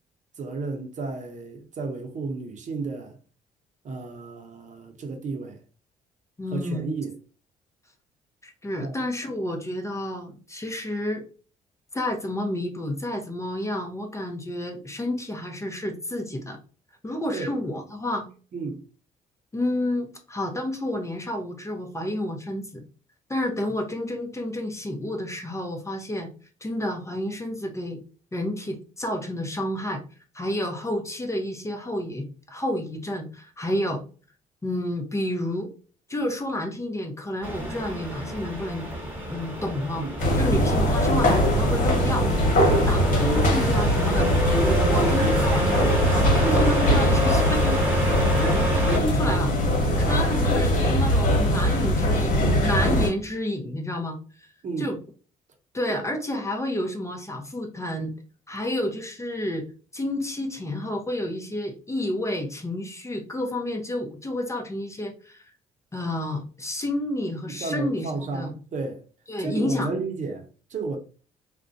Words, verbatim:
责任在在维护女性的呃这个地位和权嗯。益。是，但是我觉得其实再怎么弥补，再怎么样，我感觉身体还是是自己的。如果是对，我的话，嗯，嗯，好，当初我年少无知，我怀孕我生子，但是等我真真正正醒悟的时候，我发现真的怀孕生子给人体造成的伤害，还有后期的一些后遗后遗症，还有嗯，比如就是说难听一点，可能我不知道你男性能不能嗯懂啊，就是女性她生完孩子她会漏药，她会打针啊什么的，我就是看完之后，其实这个东西其实分出来了，它是属于那种难言之隐，难言之隐，你知道吗？嗯，就对，而且还会有什么小腹疼，还有就是经期前后会有一些异味、情绪各方面就就会造成一些呃心理和生理上的上的创伤，对，对这个我能影响。理解，这个我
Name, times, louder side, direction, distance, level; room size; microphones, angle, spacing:
voice 1, 0.4-3.2 3.8-5.6 6.5-7.2 8.8-8.9 17.3-17.5 18.5-18.8 40.0-40.6 46.5-46.7 50.0-50.2 54.6-54.9 55.9-56.0 67.5-69.1 69.4-71.0, right 3 dB, 50° right, 0.7 m, -32 dB
voice 2, 6.4-6.9 8.4-11.2 11.9-16.6 17.0-18.3 19.5-22.8 23.3-26.3 26.6-28.0 28.3-30.0 30.3-34.0 34.6-35.7 36.1-38.9 39.3-40.0 40.3-42.3 42.6-44.3 44.8-47.8 48.4-49.5 50.0-52.3 52.6-54.5 54.8-55.0 55.7-58.1 58.5-59.7 59.9-65.5 65.9-68.5 69.3-69.9, left 1 dB, 20° left, 0.6 m, -30 dB
sound 1, 37.4-49.0, equal, 10° right, 1.4 m, -29 dB
sound 2, 40.2-53.1, equal, 60° left, 1.1 m, -21 dB
2.4 x 2.1 x 2.5 m
supercardioid pair, 60°, 16 cm